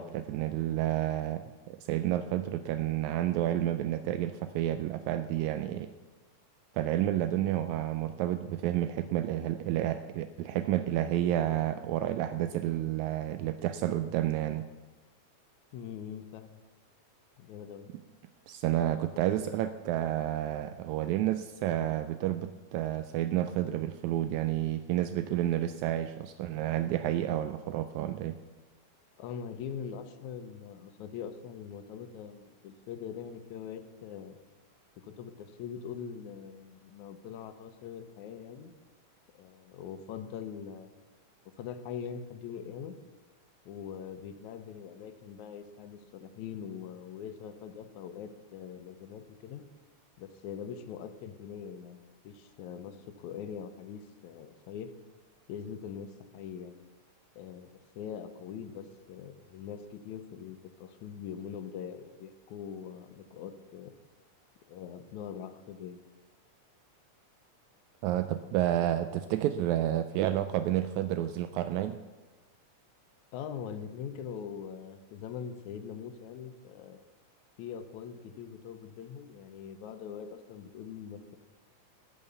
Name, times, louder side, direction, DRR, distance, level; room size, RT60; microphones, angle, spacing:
voice 1, 0.0-5.9 6.7-14.7 18.5-28.4 68.0-72.0, right 12 dB, 80° right, 11 dB, 1.9 m, -30 dB
voice 2, 15.7-16.6 17.4-17.9 29.2-34.4 35.0-38.7 39.3-40.9 41.6-42.9 43.7-49.6 50.2-54.9 55.5-56.7 57.4-63.9 64.7-66.0 73.3-77.0 77.6-81.4, left 7 dB, 80° left, 9 dB, 2.2 m, -42 dB
11.0 x 8.8 x 6.8 m, 1.3 s
omnidirectional pair, 3.4 m